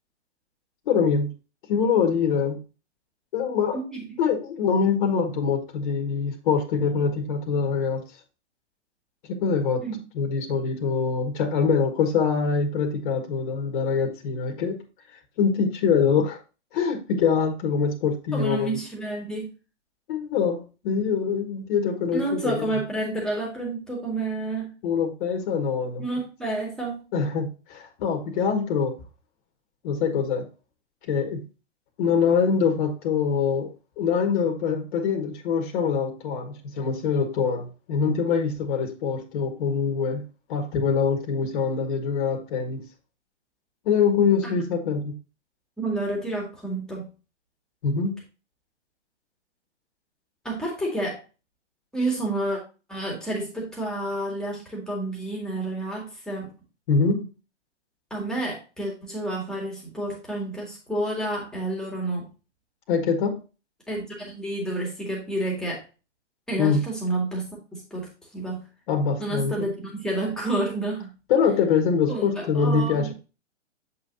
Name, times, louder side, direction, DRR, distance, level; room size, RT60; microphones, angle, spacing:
voice 1, 0.9-1.3 1.7-2.6 3.3-3.8 4.2-8.0 9.3-9.8 10.1-14.7 15.4-16.4 16.7-18.8 20.1-22.6 24.8-26.0 27.1-28.9 29.8-30.5 31.1-31.4 32.0-33.7 34.0-40.2 40.5-42.8 43.8-45.1 47.8-48.2 56.9-57.2 62.9-63.3 66.6-66.8 68.9-69.5 71.3-73.1, left 6 dB, 45° left, 3 dB, 1.7 m, -24 dB
voice 2, 18.3-19.5 22.1-24.7 26.0-27.0 45.8-47.1 50.4-51.2 51.9-52.6 52.9-56.5 58.1-62.3 63.9-65.8 66.5-68.7 69.2-71.1 71.4-71.5 72.1-73.1, right 2 dB, ahead, -2 dB, 2.1 m, -30 dB
7.8 x 5.6 x 2.7 m, 0.31 s
hypercardioid pair, 135°, 36 cm